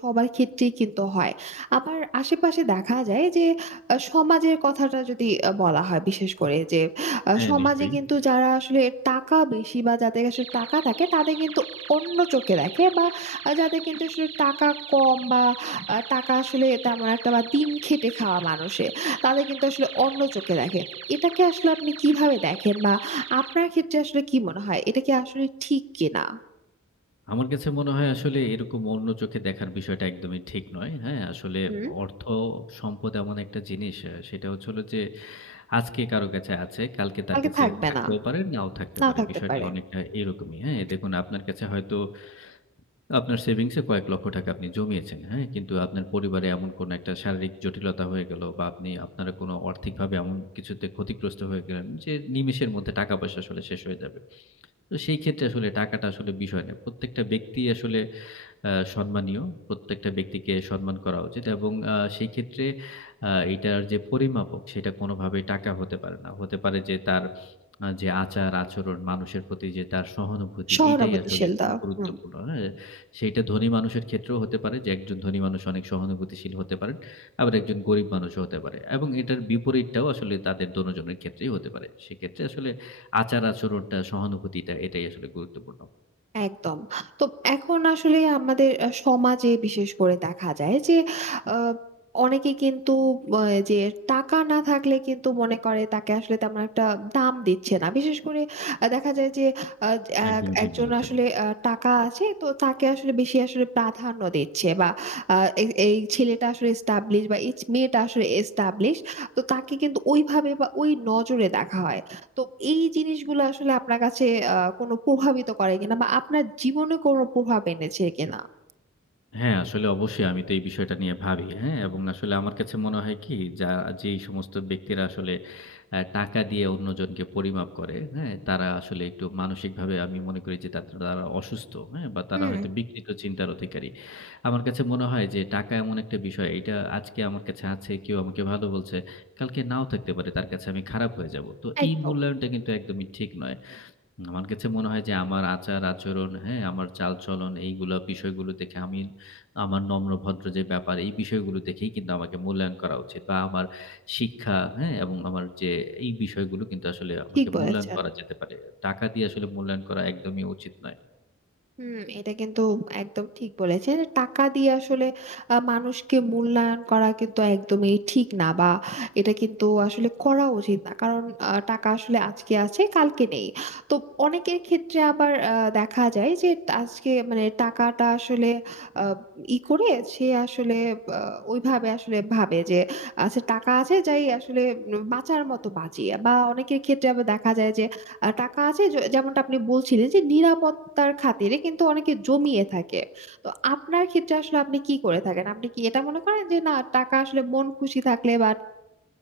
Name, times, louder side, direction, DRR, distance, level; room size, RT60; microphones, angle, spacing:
voice 1, 0.0-11.6 11.9-26.4 31.7-31.9 37.3-38.1 39.0-39.7 70.7-72.2 86.3-91.8 92.1-118.4 132.4-132.7 141.8-142.1 157.4-158.0 161.8-198.6, right 3 dB, 35° right, 15 dB, 0.9 m, -23 dB
voice 2, 7.4-8.0 27.3-37.7 38.1-42.6 43.1-54.4 54.9-56.8 57.2-59.6 59.9-67.5 67.8-85.9 100.2-100.9 119.3-143.9 144.2-158.2 158.5-160.9, left 2 dB, 90° left, 11 dB, 1.8 m, -28 dB
sound 1, 10.3-23.6, right 11 dB, 70° right, 1.5 m, -39 dB
27.0 x 20.0 x 9.2 m, 0.90 s
head